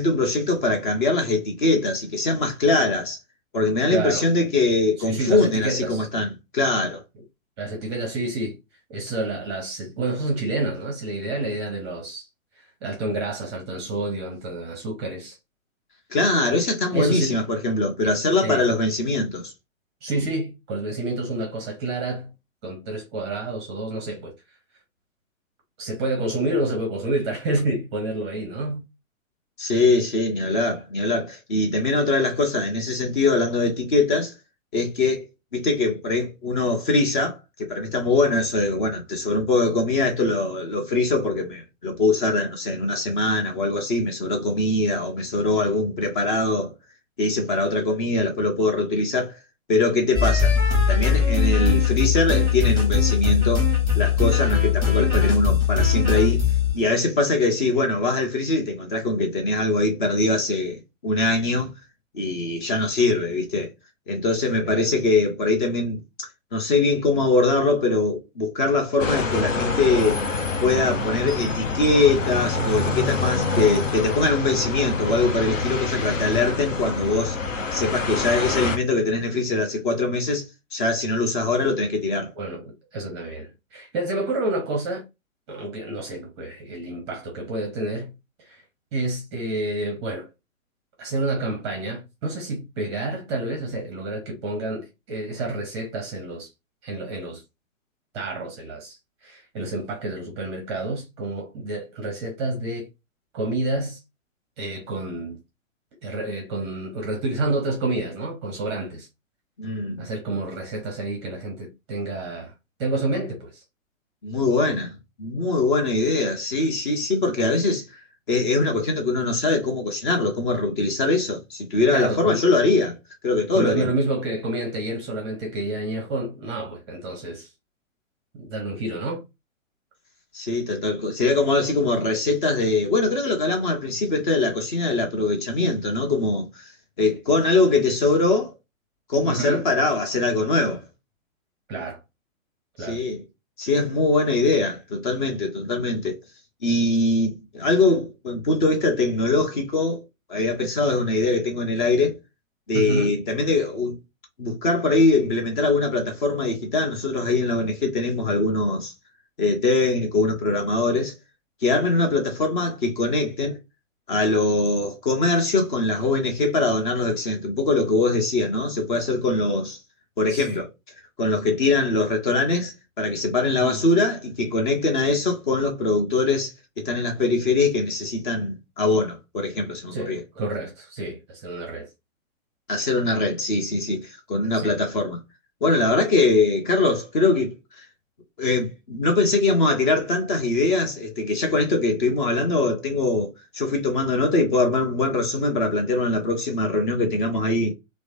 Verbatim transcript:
un proyecto para cambiar las etiquetas y que sean más claras, porque me da la claro. impresión de que confunden sí, sí, así como están. Claro. Las etiquetas, sí, sí. Eso, la, las, bueno, son chilenas, ¿no? Es la idea, la idea de los alto en grasas, alto en sodio, alto en azúcares. Claro, esas están buenísimas, sí. por ejemplo, pero hacerla sí. para los vencimientos. Sí, sí, con los vencimientos una cosa clara, con tres cuadrados o dos, no sé, pues. ¿Se puede consumir o no se puede consumir? Tal vez ponerlo ahí, ¿no? Sí, sí, ni hablar, ni hablar. Y también otra de las cosas, en ese sentido, hablando de etiquetas, es que, viste que por ahí uno frisa, que para mí está muy bueno eso de, bueno, te sobró un poco de comida, esto lo, lo friso porque me, lo puedo usar, no sé, en una semana o algo así, me sobró comida o me sobró algún preparado que hice para otra comida, después lo puedo reutilizar. Pero ¿qué te pasa? También en el freezer tienen un vencimiento las cosas, no es que tampoco les puede tener uno para siempre ahí. Y a veces pasa que decís, bueno, vas al freezer y te encontrás con que tenés algo ahí perdido hace un año y ya no sirve, ¿viste? Entonces me parece que por ahí también, no sé bien cómo abordarlo, pero buscar la forma de que la gente pueda poner etiquetas o etiquetas más que, que te pongan un vencimiento o algo para el estilo, cosa que te alerten cuando vos sepas que ya ese alimento que tenés en el freezer hace cuatro meses, ya si no lo usas ahora lo tenés que tirar. Bueno, eso también. Se me ocurre una cosa, aunque no sé el impacto que puede tener, es, eh, bueno, hacer una campaña, no sé si pegar tal vez, o sea, lograr que pongan eh, esas recetas en los, en, lo, en los tarros, en, las, en los empaques de los supermercados, como de recetas de comidas eh, con, eh, con, reutilizando otras comidas, ¿no? Con sobrantes. Mm. Hacer como recetas ahí que la gente tenga, tenga su mente, pues. Muy buena, muy buena idea, sí, sí, sí, porque a veces es, es una cuestión de que uno no sabe cómo cocinarlo, cómo reutilizar eso. Si tuviera claro, la forma, pues, yo lo haría, creo que todo lo haría. Lo mismo que comía ayer, solamente que ya añejo, no, pues entonces, darle un giro, ¿no? Sí, tal, tal, sería como así como recetas de, bueno, creo que lo que hablamos al principio, esto de la cocina del aprovechamiento, ¿no? Como eh, con algo que te sobró, cómo hacer uh-huh. para hacer algo nuevo. Claro, claro. Sí. Sí, es muy buena idea, totalmente, totalmente. Y algo, desde el punto de vista tecnológico, había pensado, es una idea que tengo en el aire, de uh-huh. también de uh, buscar por ahí, implementar alguna plataforma digital. Nosotros ahí en la O N G tenemos algunos eh, técnicos, unos programadores, que armen una plataforma que conecten a los comercios con las O N G para donar los excedentes. Un poco lo que vos decías, ¿no? Se puede hacer con los, por ejemplo, con los que tiran los restaurantes, para que separen la basura y que conecten a esos con los productores que están en las periferias y que necesitan abono, por ejemplo, se me ocurrió. Sí, correcto, sí, hacer una red. Hacer una red, sí, sí, sí, con una sí. plataforma. Bueno, la verdad que, Carlos, creo que eh, no pensé que íbamos a tirar tantas ideas, este, que ya con esto que estuvimos hablando, tengo, yo fui tomando nota y puedo armar un buen resumen para plantearlo en la próxima reunión que tengamos ahí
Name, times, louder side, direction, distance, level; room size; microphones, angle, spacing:
voice 1, 0.0-3.2 3.5-7.0 16.1-19.5 29.6-34.3 34.7-35.2 35.5-46.7 47.2-49.4 49.7-50.5 50.9-53.7 53.9-56.4 56.7-61.7 62.1-63.7 64.1-70.2 70.6-77.4 77.7-80.4 80.7-82.3 109.6-110.1 114.2-117.8 118.3-123.0 123.2-123.9 130.3-136.7 137.0-138.5 139.1-140.8 142.9-143.2 143.6-146.2 146.6-150.0 150.3-152.2 152.7-154.0 154.4-158.9 159.4-161.1 161.6-163.6 164.1-169.8 170.2-170.7 171.2-172.7 173.0-176.5 176.8-180.2 182.7-185.2 185.6-187.8 188.4-197.7, left 3 dB, 35° left, 0.8 m, -22 dB
voice 2, 3.9-4.3 5.0-6.1 7.1-7.2 7.6-8.6 8.9-12.3 12.6-15.4 16.9-17.4 18.0-18.1 18.4-18.7 20.0-22.3 22.6-24.3 25.8-28.8 54.6-54.8 64.6-64.8 68.9-69.1 73.5-73.7 82.2-85.0 85.5-88.1 88.4-88.6 88.9-90.3 91.0-96.5 96.8-97.4 98.1-99.0 99.2-102.9 103.3-104.0 104.6-105.4 106.0-109.1 110.0-112.5 112.8-113.6 121.9-122.4 123.5-127.5 128.3-129.2 139.2-139.6 141.7-142.0 142.8-143.0 152.7-153.1 170.3-170.4 173.6-173.8 179.9-181.9 184.4-184.7, right 2 dB, 20° right, 0.6 m, -29 dB
Sax solo, 50.1-56.7, left 7 dB, 10° left, 1.4 m, -20 dB
sound 1, 69.0-78.8, left 4 dB, 65° left, 0.8 m, -26 dB
3.0 x 2.1 x 2.6 m
figure-of-eight pair, 115°, 41 cm